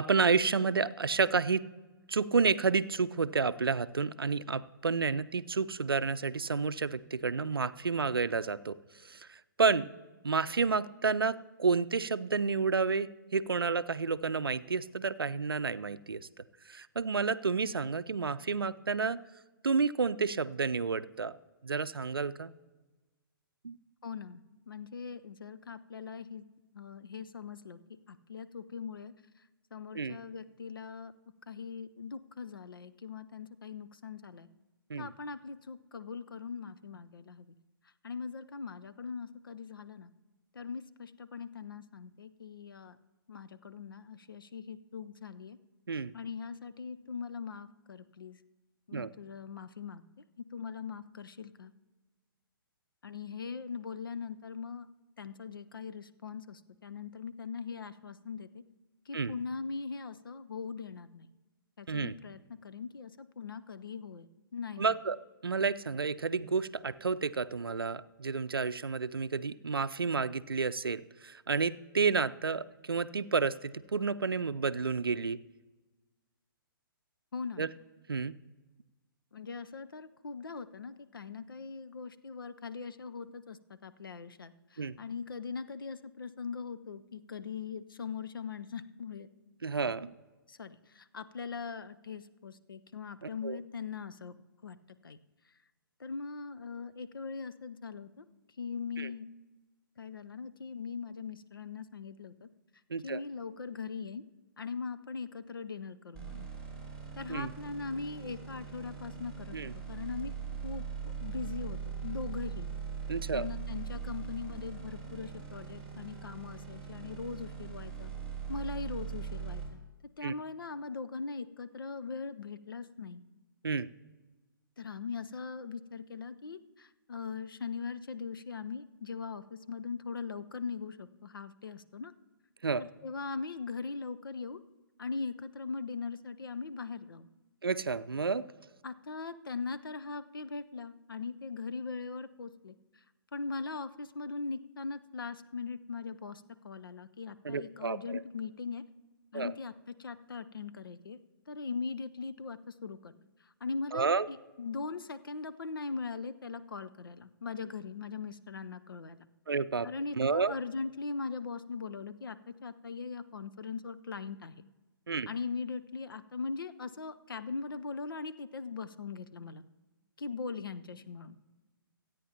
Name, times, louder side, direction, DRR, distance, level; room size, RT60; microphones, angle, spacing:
voice 1, 0.0-1.6 2.1-8.8 9.1-9.9 10.2-16.3 16.7-19.2 19.6-21.4 21.6-22.5 23.6-23.8 29.9-30.2 34.9-35.1 45.9-46.1 48.9-49.1 59.1-59.3 61.9-62.1 64.8-65.2 65.4-75.4 77.6-77.7 78.1-78.4 84.8-84.9 89.6-90.1 93.2-93.6 99.0-99.1 102.9-103.2 107.3-107.5 109.5-109.7 113.1-113.5 120.2-120.3 123.6-123.9 132.6-132.8 137.6-138.5 147.4-148.2 149.3-149.5 153.9-154.3 159.5-159.9 160.2-160.5 165.1-165.3, right 5 dB, 75° right, 15 dB, 0.5 m, -30 dB
voice 2, 24.0-24.4 24.7-26.4 26.7-27.8 28.1-29.1 29.7-31.1 31.5-34.5 35.0-37.5 38.0-40.1 40.5-43.0 43.3-45.6 46.1-48.4 48.9-50.0 50.4-51.7 53.0-54.9 55.2-58.6 59.1-61.3 61.8-64.9 77.3-77.7 79.3-89.3 89.8-89.9 90.5-94.3 94.6-94.8 95.0-95.2 96.0-98.3 98.6-99.3 100.0-102.5 103.0-104.2 104.6-106.5 107.2-110.3 110.6-112.7 113.3-118.1 118.5-119.8 120.2-123.2 124.8-132.1 132.8-134.6 135.0-137.3 138.8-142.8 143.3-148.8 149.3-151.2 151.5-153.1 153.6-159.2 159.8-164.5 165.3-169.6 170.2-171.4, left 5 dB, 65° left, 12 dB, 0.7 m, -40 dB
sound 1, 106.1-119.7, right 7 dB, 5° left, 3.3 m, -41 dB
27.5 x 9.2 x 2.9 m, 1.2 s
figure-of-eight pair, 130°, 12 cm